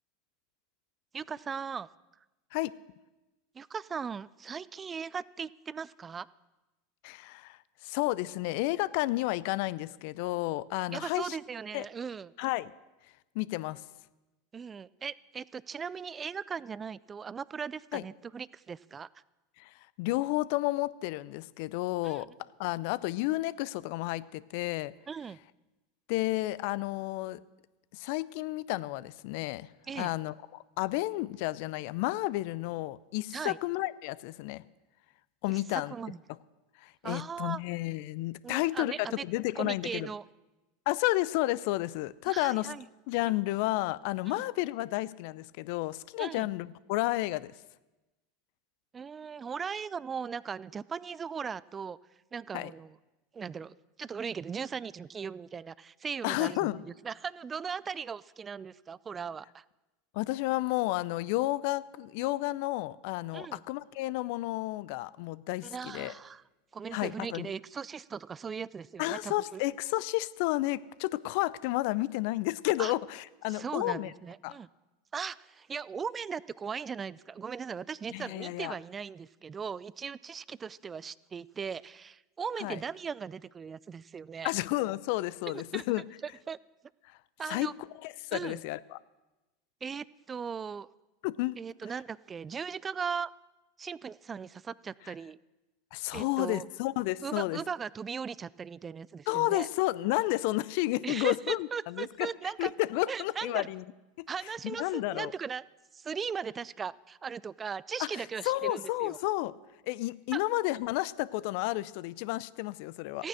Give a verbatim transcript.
ゆかさん、はい。ゆかさん、最近映画って行ってますか？そうですね。映画館には行かないんですけど、あの、配信やっぱそうですよね。うで、ん。はい、見てます。うん。え、えっと、ちなみに映画館じゃないと、アマプラですか、ネッはい。トフリックスですか？両方とも持ってるんですけど、ああの、あと ユーネクストとかも入ってて、うん。うん。で、あの、最近見たのはですね、ええ。あの、アベンジャーじゃないや、マーベルの一はい。作前のやつですね、を一見た作前。んですよ。えっとあね、あ、タイトルアメ、アがちょっと出てこメコミないんだけど、系の。あ、そうです、そうです、そうです。ただ、あの、好きはいはい。なジャンルは、あの、マーベルは大好きなんですけど、好きなジャンル、ホラー映画です。うん。うーん、ホラー映画も、なんかあの、ジャパニーズホラーと、なんかはい。あの、なんだろう、ちょっと古いけど、じゅうさんにちの金曜日みたいな、西洋のがあるじゃないですか。あの、どのあたりがお好きなんですか、ホラーは？私はもう、あの、洋画、洋画の、あの、う悪魔系のものがもう大ん。好きなあ、で、ごめんなさい、はい。あと、古いけど、エクソシストとかそういうやつですよね、あ、そうです。多分。エクソシストはね、ちょっと怖くてまだ見てないんですけあ、ど、あの、そうオーメンなんですね。うん。とか。あ、いや、オーメンだって怖いんじゃないですか。ごめんなさい。私いや実はいやいや、見てはいないんですけど、一応知識としては知っていて、オーメンってダはい。ミアンが出てくるやつですよあ、ね。そう、そうです、そうです。あの、最高傑作うん。ですよ、あれは。えーっと、えーっと、なんだっけ、十字架が神父さんに刺さっちゃったり、えーっそうです、と、そうです、乳母、そうです。乳母が飛び降りちゃったりみたいなやつですよね。そうです、そう。なんでそんなシーンご存知なんですか？なんか、見たことないなんだろう、割に。話のす、なんだろう。なんていうかな、スリーまで確かあるとか、知あ、識だけは知ってそうそうるんですよ。そう。え、い、今まで話したことのある人で一番知ってますよ、それは。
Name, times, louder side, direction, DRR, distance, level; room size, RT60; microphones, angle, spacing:
voice 1, 1.1-1.9 3.5-6.3 10.9-12.3 14.5-19.1 22.0-22.2 25.1-25.4 29.9-30.1 33.3-33.6 35.5-36.2 37.0-37.6 38.4-39.2 39.6-40.2 42.3-42.8 44.3-44.4 46.2-46.5 48.9-52.0 52.3-53.0 53.3-59.6 63.3-63.6 65.6-66.4 66.7-69.6 72.8-72.9 73.5-74.7 75.1-84.5 85.5-85.8 86.2-86.6 87.4-87.7 88.3-88.6 89.8-90.9 91.6-93.3 93.8-95.4 96.1-96.7 97.2-99.7 101.0-102.7 103.1-103.7 104.3-105.6 105.9-109.2 110.3-110.4 113.2-113.3, right 6 dB, 25° right, 20 dB, 0.4 m, -38 dB
voice 2, 7.0-11.4 11.7-11.8 12.4-12.7 13.3-13.8 17.9-18.0 19.6-22.3 22.6-24.9 26.1-27.4 27.9-29.7 30.0-34.6 35.4-35.9 36.8-40.1 40.9-42.7 43.1-47.5 52.5-52.7 56.2-56.8 60.1-66.1 66.9-67.5 69.0-74.1 74.4-74.5 78.1-78.7 82.6-82.8 84.4-86.0 87.0-87.2 87.5-87.7 88.0-89.0 91.2-91.6 95.9-97.6 99.3-102.3 102.6-103.8 104.2-104.3 104.6-105.3 108.0-109.5 109.8-113.3, left 18 dB, 60° left, 19 dB, 0.4 m, -31 dB
14.0 x 9.2 x 6.4 m, 1.1 s
hypercardioid pair, 90°, 0 cm